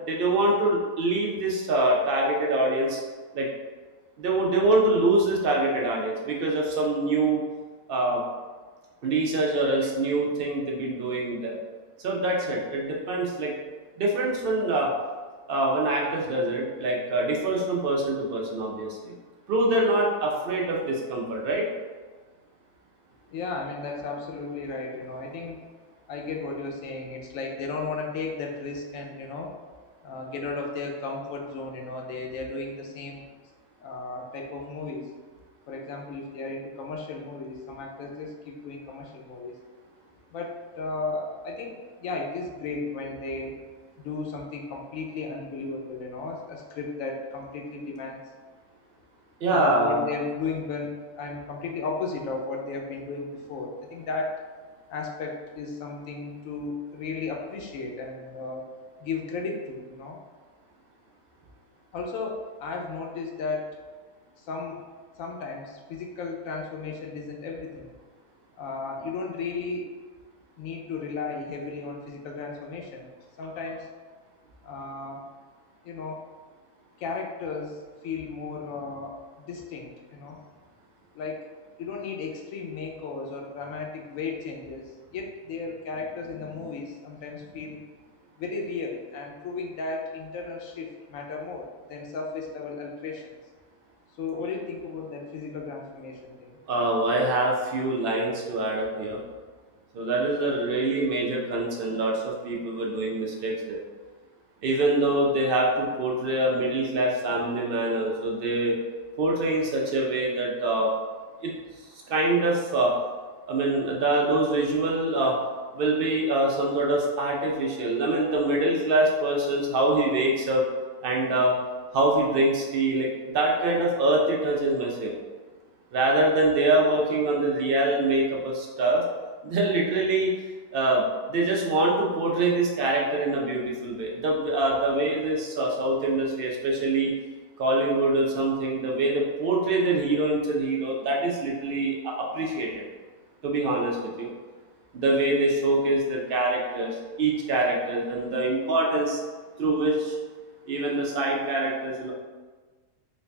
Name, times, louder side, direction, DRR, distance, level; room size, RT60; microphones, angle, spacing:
voice 1, 0.0-3.0 3.3-3.5 4.2-7.4 7.9-8.2 9.0-11.5 12.0-13.5 14.0-14.9 15.5-19.1 19.5-21.7 49.4-50.0 96.7-99.2 99.9-103.8 104.6-108.8 109.2-110.9 111.4-111.5 112.1-112.9 113.5-115.4 115.7-120.6 121.0-121.6 121.9-125.1 125.9-129.0 129.4-130.3 130.7-137.1 137.6-142.7 143.4-144.3 144.9-149.2 149.6-150.2 150.7-152.1, right 2 dB, 65° right, -2 dB, 0.5 m, -24 dB
voice 2, 23.3-25.7 26.1-29.5 30.0-33.3 33.8-35.1 35.7-39.6 40.3-43.6 44.0-48.2 49.5-54.4 54.9-58.7 59.0-60.2 61.9-63.7 64.4-64.8 65.2-67.9 68.6-69.9 70.6-73.1 73.4-73.9 74.6-75.2 75.8-76.2 77.0-80.4 81.1-81.4 81.8-87.8 88.4-93.4 94.2-96.6, left 4 dB, 70° left, 0 dB, 0.9 m, -34 dB
3.1 x 2.7 x 3.2 m, 1.4 s
omnidirectional pair, 1.6 m